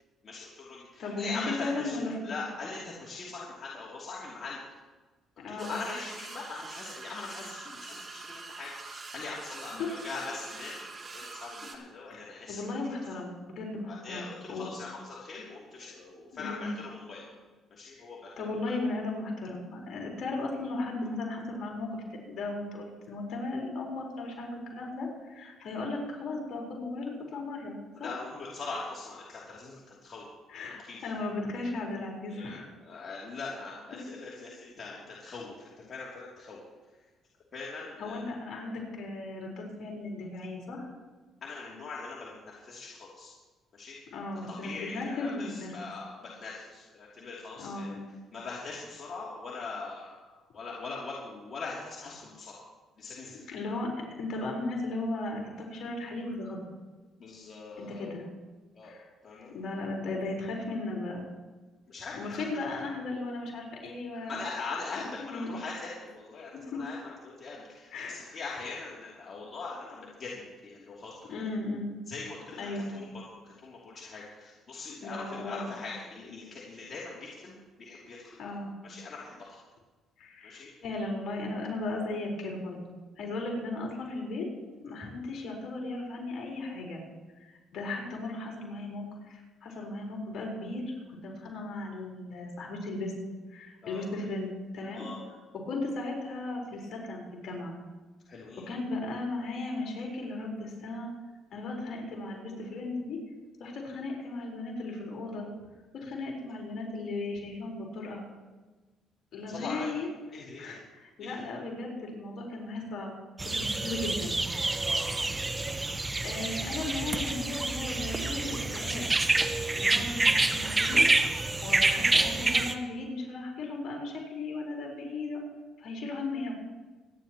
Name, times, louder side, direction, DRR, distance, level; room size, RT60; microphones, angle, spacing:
voice 1, 0.2-4.6 5.5-10.9 11.1-12.6 13.9-17.2 17.7-18.3 28.0-30.3 30.6-31.0 32.3-32.6 32.8-36.6 37.5-38.2 41.4-43.3 43.7-44.0 44.5-47.9 48.3-52.6 53.0-53.5 57.2-58.2 58.7-58.9 59.2-59.5 61.9-62.6 64.2-67.0 67.2-71.1 72.1-78.4 78.8-79.6 80.4-80.7 93.8-94.0 94.9-95.2 98.3-98.6 109.5-110.0 110.3-110.8 111.2-111.3 114.8-115.1, left 4 dB, 50° left, -5 dB, 3.0 m, -41 dB
voice 2, 1.0-2.3 5.4-5.7 9.8-9.9 11.6-11.8 12.1-12.2 12.5-14.7 16.3-16.7 17.9-18.1 18.4-28.1 30.5-32.7 33.9-34.0 38.0-40.8 44.1-45.8 47.6-48.0 53.5-53.9 54.2-56.6 57.8-58.3 58.8-59.1 59.5-61.3 62.1-64.4 65.2-65.5 66.4-66.8 67.9-68.4 71.3-72.0 72.6-72.9 75.0-75.7 78.4-78.7 80.2-82.8 83.2-84.5 84.8-87.0 87.4-93.1 93.5-95.1 95.6-97.8 98.7-101.1 101.5-103.2 103.6-105.5 105.9-108.2 109.3-110.1 110.6-113.2 113.4-114.3 115.2-115.3 116.2-119.1 119.7-121.0 121.6-125.4 125.8-126.5, left 2 dB, 65° left, -1 dB, 4.4 m, -36 dB
sound 1, 5.6-11.8, right 3 dB, 40° right, 2.0 m, -44 dB
sound 2, 113.4-122.7, right 2 dB, 25° right, 1.1 m, -27 dB
25.5 x 10.5 x 3.1 m, 1.3 s
supercardioid pair, 65°, 0 cm